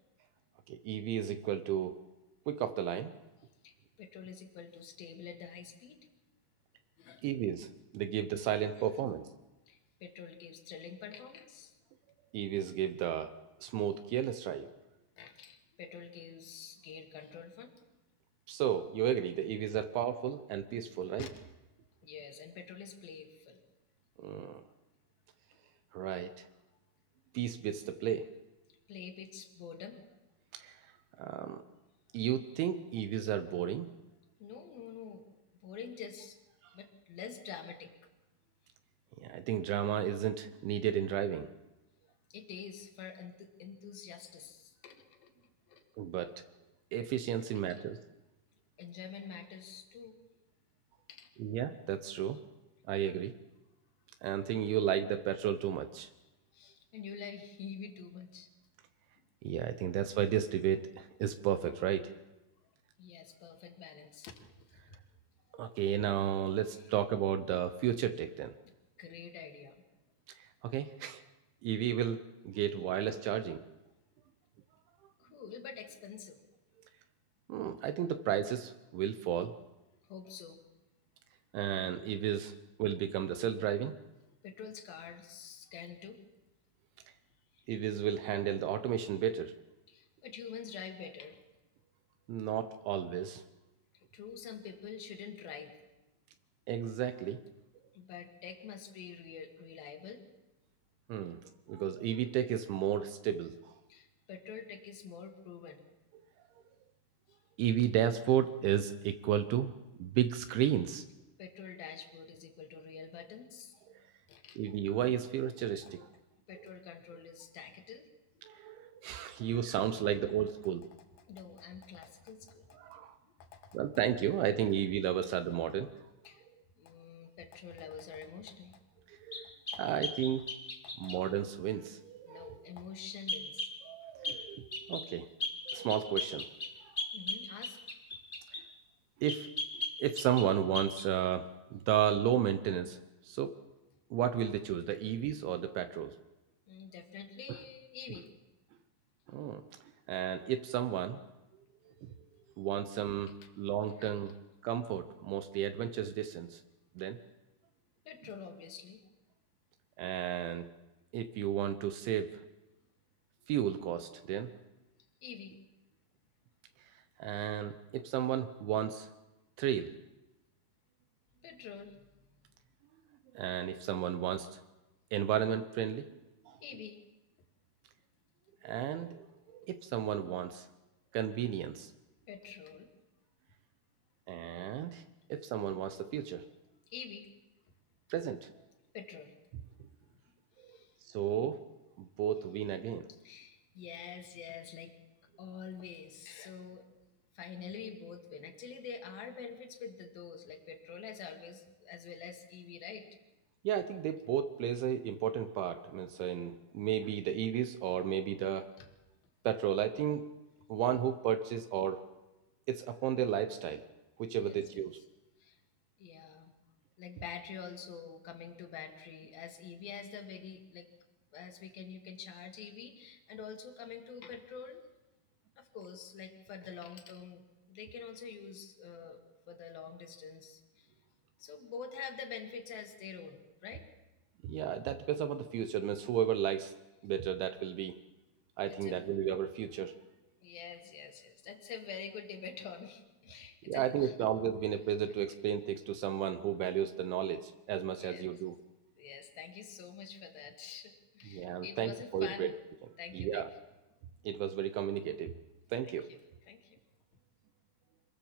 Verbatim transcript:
Okay, E V is equal to quick off the line. Petrol is equal to stable at the high speed. E Vs, they give the silent performance. Petrol gives thrilling performance. E Vs give the smooth, careless drive. Petrol gives gear control fun. So, you agree the E Vs are powerful and peaceful, right? Yes, and petrol is playful. Right. Peace beats the play. Play beats boredom. You think E Vs are boring? No, no, no. Boring just, but less dramatic. Yeah, I think drama isn't needed in driving, It is for enth- enthusiasts. but efficiency matters. Enjoyment matters too. Yeah, that's true. I agree. And think you like the petrol too much. And you like heavy too much. Yeah, I think that's why this debate is perfect, right? Yes, perfect balance. Okay, now let's talk about the future tech then. Great idea. Okay, E V will get wireless charging. Cool, but expensive. Hmm, I think the prices will fall Hope so. and E Vs will become the self driving. Petrol cars can too. E Vs will handle the automation better. But humans drive better. Not always. True, some people shouldn't drive. Exactly. But tech must be real, reliable. Because E V tech is more stable. Petrol tech is more proven. E V dashboard is equal to big screens. Petrol dashboard is equal to real buttons. E V U I is futuristic. Petrol control is tactile. You sounds like the old school. No, I'm classical school. Well, thank you. I think E V lovers are the modern. Mm, petrol lovers are emotional. I think modern wins. No, emotion wins. Okay. Small question. Hmm. Ask. If if someone wants uh, the low maintenance, so what will they choose? The E Vs or the petrols? Mm, definitely E V. And if someone wants some long-term comfort, mostly adventurous distance, then Petrol, obviously. and if you want to save fuel cost, then E V. and if someone wants thrill, Petrol. and if someone wants environment friendly, E V. and if someone wants convenience, Petrol. and if someone wants the future, E V. present. Petrol. So both win again. Yes, yes, like always. So finally, we both win. Actually, there are benefits with the, those, like petrol as always, as well as E V, right? Yeah, I think they both plays a important part. Means in maybe the E Vs or maybe the petrol. I think one who purchase or it's upon their lifestyle, whichever they Yes, choose. yes. Yeah. Like battery also coming to battery as E V has the very like as we can you can charge E V and also coming to petrol, of course, like for the long term, they can also use uh, for the long distance. So both have the benefits as their own, right? Yeah, that depends upon the future. Means whoever likes better, that will be. I That's think a that will be our future. yes, yes, yes. That's a very good debate on. It's Yeah, I a think it's always been a pleasure to explain things to someone who values the knowledge as much as you yes, do. yes. Thank you so much for that. Yeah, and It thank was you a for your great fun. decision. Thank you, thank Yeah, you, it was very communicative. Thank thank you. you, thank you.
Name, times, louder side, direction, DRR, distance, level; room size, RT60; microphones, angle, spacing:
voice 1, 0.7-1.9 2.5-3.2 7.2-9.2 12.3-13.3 13.6-14.7 18.5-21.3 24.2-24.6 25.9-26.5 27.3-28.3 30.6-30.8 31.2-31.6 32.1-33.9 39.2-41.5 46.0-46.3 46.9-48.0 51.4-52.4 52.9-53.3 54.2-56.1 59.4-62.1 65.5-68.5 70.4-71.2 71.6-73.6 77.5-79.5 81.5-82.5 82.8-84.0 87.7-89.5 92.3-93.4 96.7-97.4 101.1-103.5 107.6-109.7 110.0-111.0 114.6-116.1 118.4-120.9 122.8-123.2 123.7-125.9 129.1-129.4 129.8-130.4 131.0-132.5 133.9-135.3 135.7-136.5 136.9-137.0 139.2-139.5 140.0-143.0 143.2-143.5 144.1-146.1 149.3-149.6 150.1-151.2 152.0-152.1 152.6-154.3 154.6-156.6 157.0-157.2 160.0-160.7 161.1-162.3 163.5-164.5 167.2-169.1 169.6-169.9 173.3-174.5 175.1-176.1 176.5-176.6 178.6-179.3 179.5-180.7 181.1-181.9 184.3-185.0 185.3-186.5 188.1-188.5 191.1-191.6 192.0-193.1 203.6-208.7 209.4-210.3 210.7-212.0 212.7-213.8 214.2-215.0 234.4-236.7 237.0-237.9 238.6-239.9 243.7-248.5 251.3-252.5 253.1-253.5 254.2-255.3 255.7-256.1, right 10 dB, 80° right, 9 dB, 3.2 m, -33 dB
voice 2, 3.6-6.1 7.0-7.3 8.8-9.2 9.7-11.8 15.2-17.8 21.2-21.3 22.0-23.6 25.5-25.6 28.7-30.0 34.4-35.2 35.6-36.4 36.7-37.9 42.3-45.3 45.7-45.8 47.7-47.8 48.8-50.2 51.1-51.3 56.5-58.5 63.0-65.0 68.6-68.7 69.0-69.8 72.6-72.7 75.2-76.4 80.0-80.6 84.4-86.2 87.5-87.7 89.9-91.4 94.1-95.8 97.9-100.3 103.9-105.8 111.4-113.8 114.3-114.6 115.7-115.8 116.5-118.1 118.3-118.5 119.3-119.4 121.3-123.8 126.2-126.4 126.8-128.8 129.4-129.8 130.8-131.1 132.3-133.7 137.1-137.8 146.7-148.3 153.4-153.5 154.0-154.1 158.1-159.0 165.2-165.6 171.4-172.1 176.6-177.0 182.3-182.9 186.9-187.3 188.9-189.3 190.6-191.0 193.1-195.0 195.2-196.9 197.3-203.1 208.8-208.9 214.3-215.0 215.4-215.6 216.0-216.5 217.0-220.9 221.3-224.8 225.6-227.4 227.7-229.2 229.5-230.9 231.4-233.9 238.7-239.0 240.4-244.3 248.0-248.3 249.0-252.5 253.0-253.4 255.8-256.0 256.4-256.8, left 7 dB, 55° left, 4 dB, 3.4 m, -47 dB
sound 1, 129.3-131.2 133.3-133.7 134.2-134.4 134.7-135.1 135.4-138.6 139.2-140.5 140.7-141.1, left 2 dB, 75° left, 0.4 m, -37 dB
27.0 x 19.5 x 7.3 m, 1.0 s
omnidirectional pair, 5.6 m